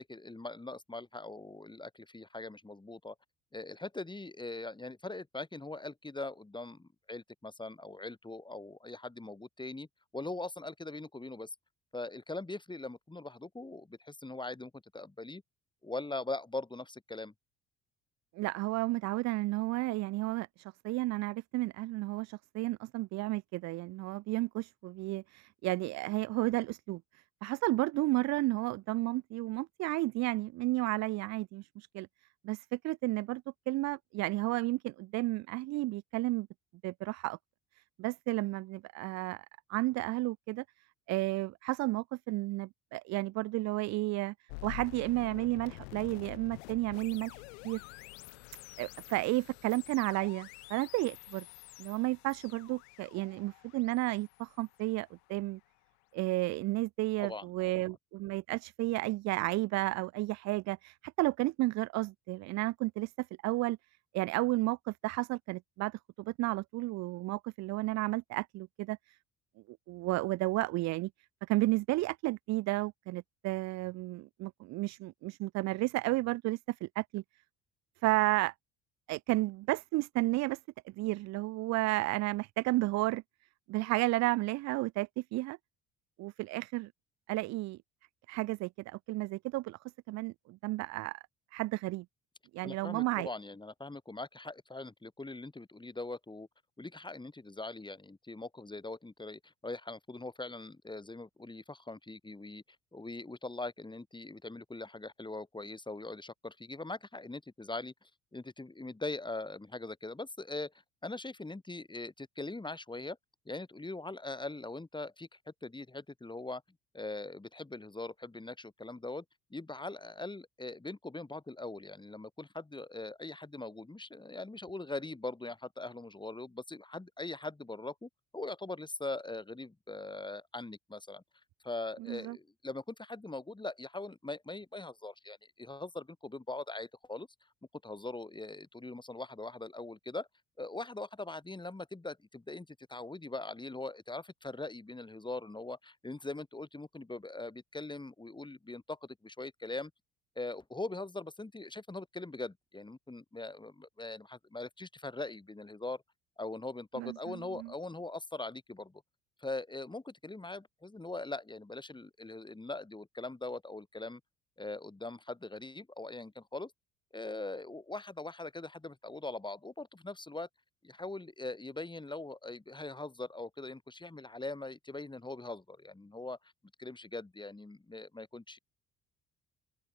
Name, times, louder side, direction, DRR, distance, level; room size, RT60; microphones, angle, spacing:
voice 1, 0.0-3.1 3.5-9.9 10.1-11.5 11.9-15.4 15.8-17.3 57.2-57.7 92.6-96.5 96.8-102.6 102.9-110.7 111.0-113.2 113.5-116.6 116.9-119.2 119.5-131.2 131.6-137.3 137.8-140.3 140.6-149.9 150.4-156.0 156.4-159.0 159.4-164.2 164.6-166.7 167.1-170.5 170.8-176.4 176.8-178.6, left 2 dB, 15° left, 5.9 m, -41 dB
voice 2, 18.3-27.0 27.4-32.1 32.4-36.5 36.8-37.4 38.0-40.6 41.1-44.3 44.6-47.8 48.8-51.5 51.8-55.6 56.1-63.8 64.1-69.2 69.7-71.1 71.5-77.2 78.0-78.5 79.1-80.6 80.9-83.2 83.7-85.6 86.2-86.9 87.3-87.8 88.3-89.8 90.1-91.2 91.5-92.1 92.5-93.3 132.1-132.4 157.0-157.7, right 19 dB, 60° right, 0.5 m, -32 dB
sound 1, 44.5-55.5, left 29 dB, 90° left, 2.4 m, -49 dB
open air
supercardioid pair, 70°, 31 cm